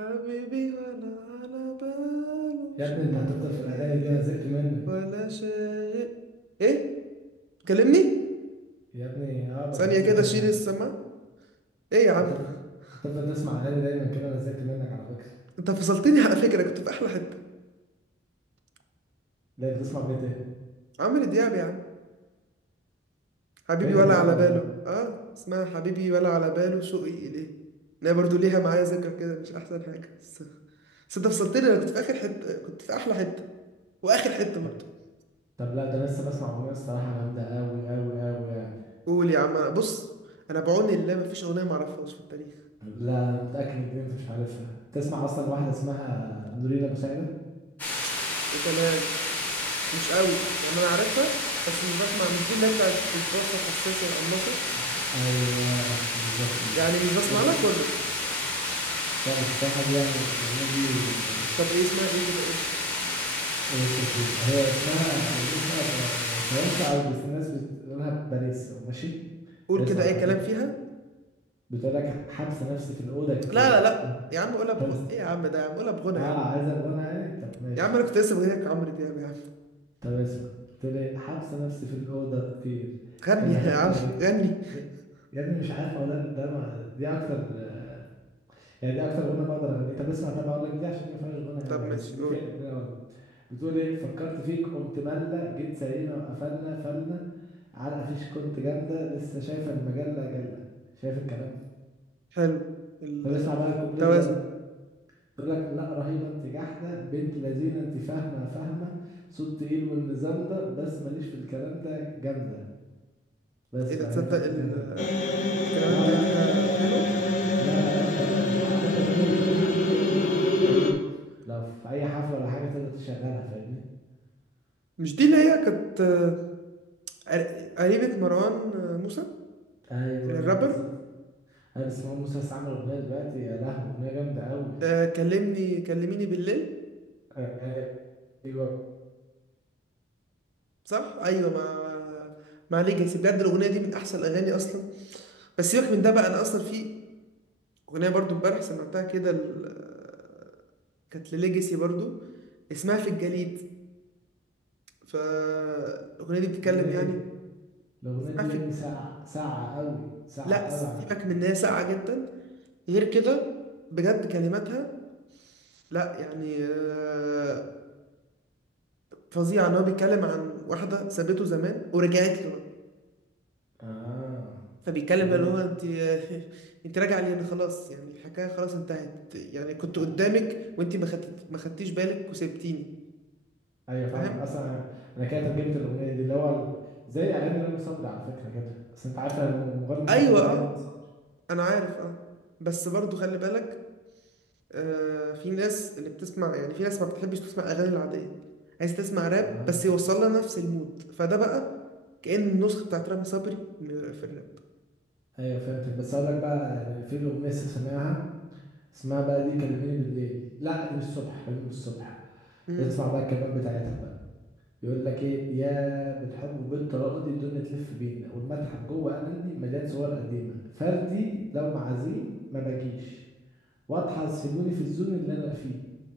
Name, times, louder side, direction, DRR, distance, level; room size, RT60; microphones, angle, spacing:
voice 1, 0.0-4.3 4.9-6.1 6.6-6.8 7.6-8.1 9.8-10.9 11.9-12.3 15.6-17.2 21.0-21.8 23.7-25.2 25.5-27.5 28.0-30.0 31.1-32.6 32.9-33.3 34.0-34.7 39.1-40.0 40.5-42.5 48.5-49.1 49.9-51.3 51.7-54.6 56.7-57.9 61.6-62.6 69.7-70.7 73.5-73.9 74.3-74.8 75.1-76.3 77.7-79.4 83.2-84.8 91.7-92.4 102.4-102.6 103.0-103.5 104.0-104.4 113.9-115.1 115.7-117.1 125.0-126.4 127.3-129.3 130.3-130.8 134.8-136.7 140.9-142.3 142.7-144.8 145.1-145.3 145.6-146.9 147.9-149.7 151.1-152.1 152.7-153.5 155.1-156.0 156.3-157.2 158.4-158.5 160.4-160.6 161.1-162.2 162.9-163.4 163.9-164.9 165.9-167.6 169.3-172.6 174.9-176.4 176.9-180.5 180.8-182.9 184.1-184.4 190.1-190.7 191.5-192.1 192.6-193.7 194.7-198.3 198.8-200.9 201.2-201.7 202.2-204.4 212.7-212.9, right 3 dB, 65° right, 8 dB, 0.5 m, -26 dB
voice 2, 2.8-4.8 8.9-10.5 12.3-12.4 13.0-15.3 19.6-20.3 23.8-24.6 35.6-38.8 42.8-47.3 54.7-54.8 55.1-56.8 57.2-57.5 59.2-61.5 63.7-69.1 69.8-70.2 71.7-73.7 74.0-74.1 74.8-75.0 76.2-77.9 80.0-80.5 80.8-82.9 83.4-84.1 85.3-88.0 88.6-92.9 93.5-97.2 97.7-100.6 101.0-101.6 103.2-104.3 105.4-112.6 113.7-114.8 115.9-116.2 117.6-121.0 121.5-123.8 129.9-130.8 131.7-134.8 137.4-137.9 138.4-138.7 156.6-157.1 158.0-160.0 160.3-161.0 173.8-174.6 175.2-175.5 180.0-180.1 183.9-186.7 187.1-190.6 199.4-199.8 205.3-208.2 208.9-212.1 212.8-214.1 214.8-223.2 223.9-225.8, equal, 20° right, -3 dB, 0.7 m, -30 dB
sound 1, 47.8-66.9, left 2 dB, 10° left, 0.9 m, -30 dB
sound 2, 115.0-120.9, left 2 dB, 45° left, 0.6 m, -25 dB
6.0 x 4.4 x 4.3 m, 1.2 s
head